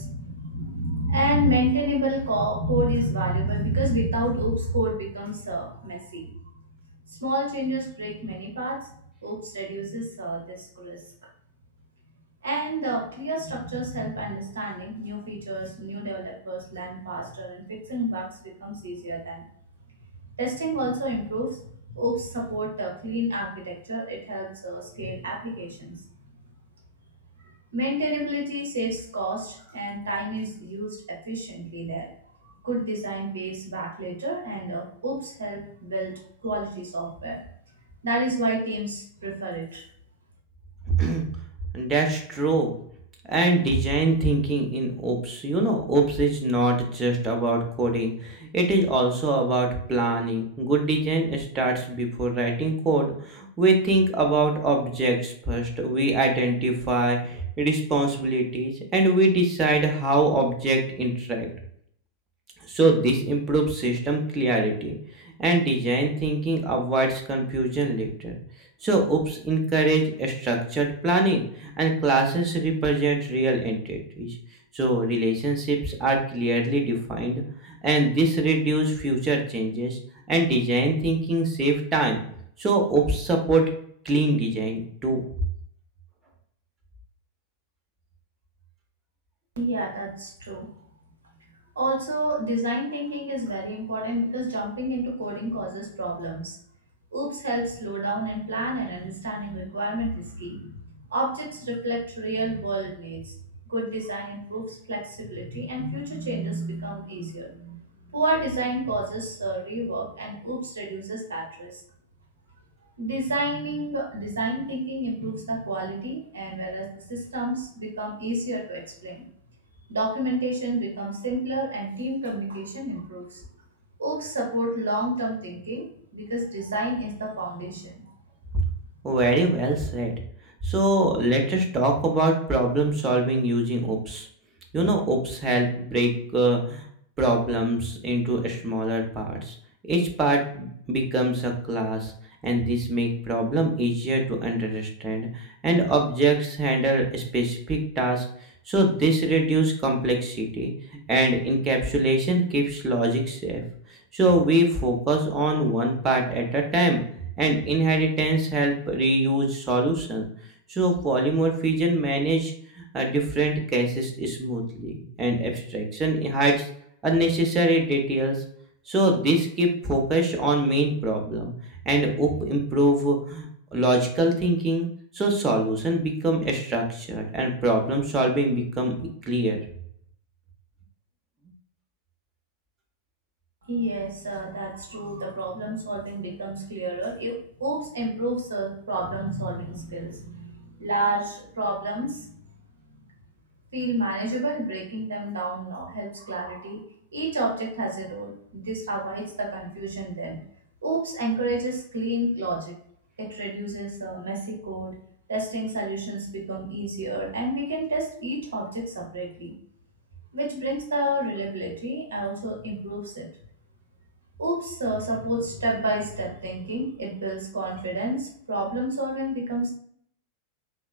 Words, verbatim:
And maintainable co- code is valuable because without oops code becomes uh, messy. Small changes break many parts. Oops reduces uh, this risk. And uh, clear structures help understanding new features, new developers learn faster, and fixing bugs becomes easier then. Testing also improves. Oops support uh, clean architecture. It helps uh, scale applications. Maintainability saves cost and time is used efficiently there. Good design pays back later, and uh, oops help build quality software. That is why teams prefer it. That's true. And design thinking in ops, you know, ops is not just about coding, it is also about planning. Good design starts before writing code. We think about objects first, we identify responsibilities, and we decide how objects interact. So, this improves system clarity and design thinking avoids confusion later. So, OOPS encourage a structured planning and classes represent real entities. So, relationships are clearly defined and this reduces future changes and design thinking save time. So, OOPS support clean design too. Yeah, that's true. Also, design thinking is very important because jumping into coding causes problems. Oops helps slow down and plan, and understanding requirement is key. Objects reflect real world needs. Good design improves flexibility and future changes become easier. Poor design causes uh, rework and oops reduces that risk. Designing design thinking improves the quality and whereas the systems become easier to explain. Documentation becomes simpler and team communication improves. Oops support long term thinking because design is the foundation. Very well said. So let us talk about problem solving using OOPS. You know, OOPS help break uh, problems into smaller parts. Each part becomes a class, and this make problem easier to understand. And objects handle specific tasks, so this reduce complexity. And encapsulation keeps logic safe. So we focus on one part at a time and inheritance help reuse solution. So polymorphism manage uh, different cases smoothly and abstraction hides unnecessary details. So this keep focus on main problem and up improve logical thinking. So solution become structured and problem solving become clear. Yes, uh, that's true. The problem solving becomes clearer. I- Oops improves uh, problem solving skills. Large problems feel manageable, breaking them down now helps clarity. Each object has a role. This avoids the confusion then. Oops encourages clean logic. It reduces uh, messy code. Testing solutions become easier, and we can test each object separately, which brings the reliability and also improves it. Oops uh, supports step by step thinking. It builds confidence. Problem solving becomes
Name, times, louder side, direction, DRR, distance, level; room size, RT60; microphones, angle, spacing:
voice 1, 0.0-6.5 7.1-8.9 9.2-11.0 12.4-19.4 20.4-21.6 21.9-25.9 27.7-32.1 32.4-37.4 38.0-39.9 89.6-90.7 91.8-96.6 97.1-100.7 101.1-103.3 103.7-107.8 108.1-111.8 113.0-119.2 119.9-123.4 124.0-125.9 126.1-128.0 183.7-192.4 193.7-196.8 197.1-200.4 200.8-202.7 203.2-205.0 205.3-209.5 210.3-213.3 214.4-219.7, right 1 dB, 70° right, 0 dB, 0.8 m, -29 dB
voice 2, 41.7-42.7 43.3-61.5 62.7-68.4 68.8-74.3 74.7-80.0 80.3-82.2 82.6-83.7 84.0-85.2 129.0-130.1 130.6-134.3 134.7-136.9 137.2-139.5 139.9-142.1 142.4-148.2 148.7-150.7 151.1-153.6 154.1-157.0 157.4-160.3 160.7-166.7 167.0-168.4 168.9-171.5 171.9-174.9 175.1-178.9 179.2-179.6, right 2 dB, 20° right, 2 dB, 0.7 m, -23 dB
3.0 x 2.0 x 2.2 m, 0.65 s
figure-of-eight pair, 90°, 0 cm